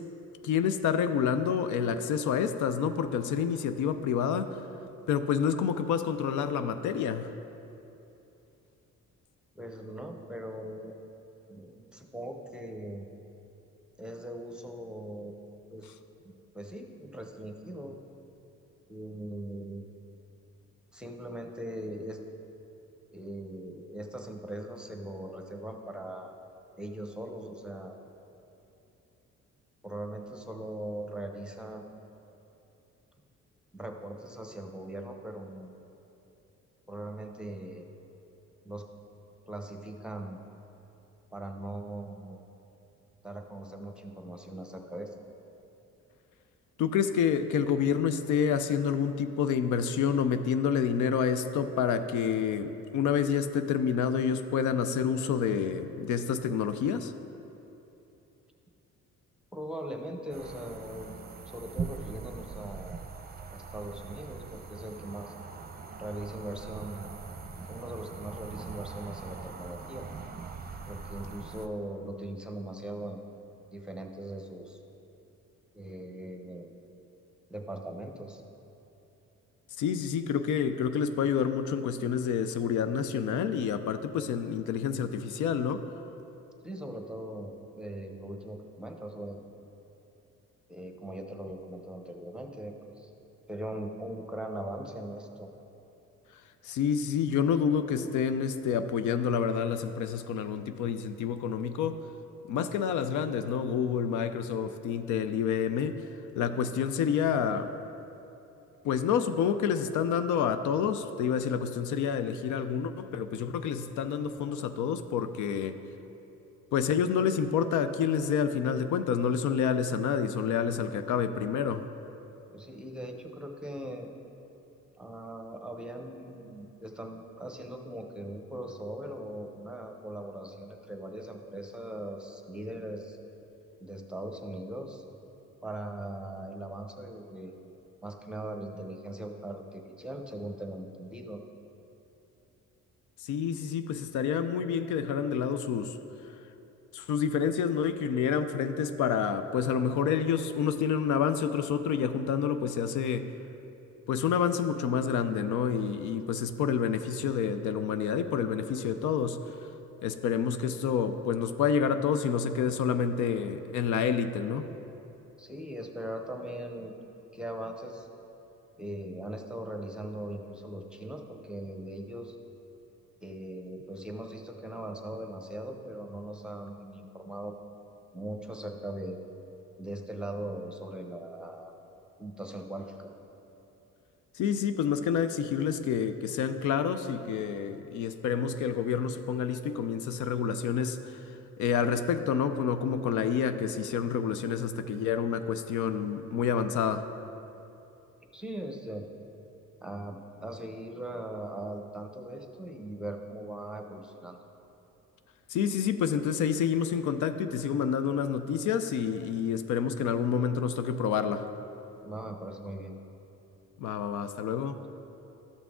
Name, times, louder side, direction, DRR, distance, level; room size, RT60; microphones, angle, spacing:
voice 1, 0.4-4.7 5.1-7.3 15.8-15.9 46.8-57.1 79.8-85.9 96.3-102.0 102.5-106.1 106.3-107.8 108.8-115.8 116.7-121.9 143.2-146.4 146.9-153.3 154.1-159.7 160.0-164.7 184.3-197.1 205.5-211.5 213.8-214.8, left 7 dB, 75° left, 10 dB, 0.5 m, -28 dB
voice 2, 9.5-10.9 11.5-13.1 14.0-15.3 15.7-15.9 16.2-18.0 18.9-19.8 20.9-22.2 23.1-26.4 26.8-28.0 29.8-32.0 33.7-35.8 36.9-37.9 38.6-38.9 39.5-40.4 41.3-42.4 43.2-45.1 59.5-63.0 63.5-65.3 66.0-67.1 67.5-70.1 70.9-73.2 73.7-74.8 75.7-76.7 77.5-78.4 86.6-89.4 90.7-93.1 93.5-95.5 122.5-124.1 125.0-133.2 133.8-135.0 135.6-141.4 165.4-166.9 167.3-168.1 168.8-172.4 173.2-177.6 178.1-179.2 179.8-181.7 182.2-183.1 198.3-199.1 199.8-204.4 212.0-212.9, right 1 dB, 5° right, 3 dB, 0.9 m, -40 dB
sound 1, 60.3-71.7, right 5 dB, 30° right, 0.6 m, -42 dB
12.5 x 5.9 x 3.7 m, 2.9 s
cardioid pair, 90°, 30 cm